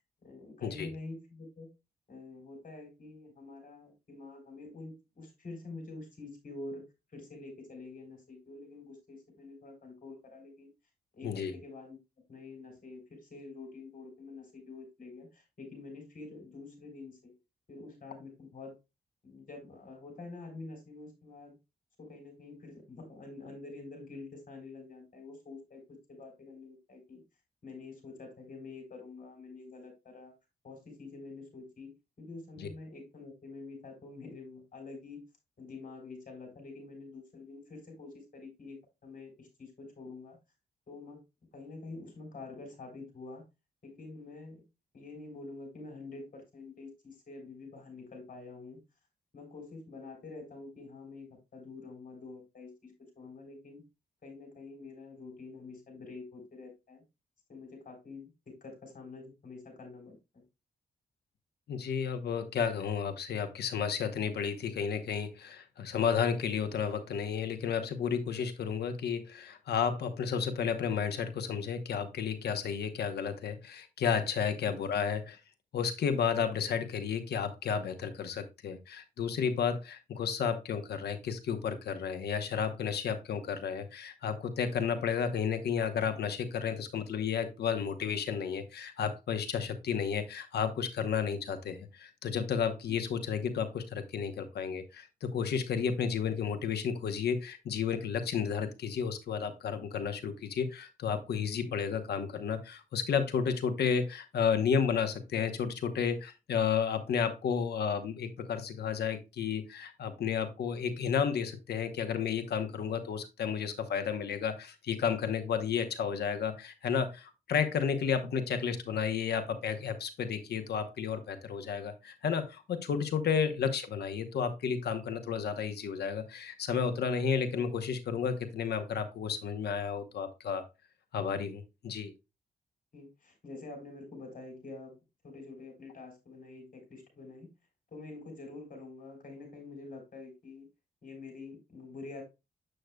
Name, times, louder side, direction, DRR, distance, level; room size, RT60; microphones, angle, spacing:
voice 1, 0.2-1.7 2.1-6.8 7.1-10.7 11.1-12.0 12.3-17.3 17.7-18.7 19.2-21.6 22.0-25.8 26.1-27.2 27.6-30.3 30.6-35.2 35.6-40.4 40.9-41.2 41.5-43.4 43.8-44.6 44.9-48.8 49.3-53.8 54.2-57.0 57.5-60.4 74.7-74.8 92.9-93.0 132.9-135.0 135.2-137.5 137.9-140.7 141.0-142.2, left 3 dB, 55° left, 2 dB, 3.8 m, -47 dB
voice 2, 11.2-11.5 32.6-32.7 61.7-75.4 75.7-130.6 131.1-132.1, left 7 dB, 80° left, 9 dB, 1.0 m, -32 dB
7.8 x 6.4 x 2.2 m, 0.26 s
cardioid pair, 75°, 17 cm